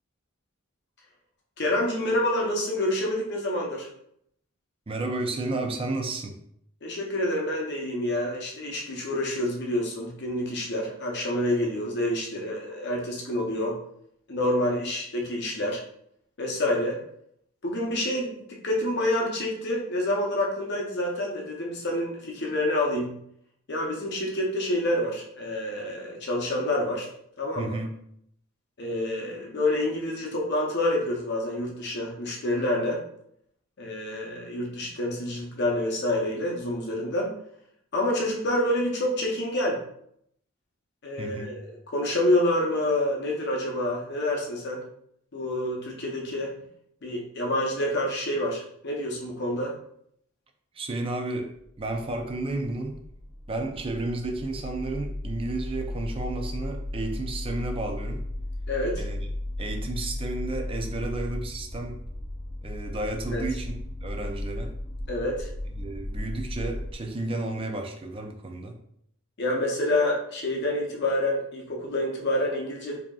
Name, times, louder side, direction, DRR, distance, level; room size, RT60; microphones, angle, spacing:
voice 1, 1.6-3.9 6.8-13.8 14.3-15.8 16.4-17.0 17.6-23.1 23.7-27.1 27.4-27.8 28.8-33.0 33.8-37.4 37.9-39.8 41.0-44.8 45.3-46.5 47.0-49.7 58.7-59.0 63.3-63.4 65.1-65.5 69.4-73.0, left 1 dB, 50° left, -1 dB, 0.7 m, -27 dB
voice 2, 4.9-6.4 27.6-27.9 41.2-41.5 50.8-53.0 53.5-58.2 59.0-59.3 59.6-62.0 62.6-64.7 65.8-68.8, right 2 dB, 25° right, 4 dB, 0.4 m, -32 dB
sound 1, 51.6-66.9, left 1 dB, 80° right, 0.9 m, -35 dB
4.9 x 2.8 x 2.3 m, 0.70 s
head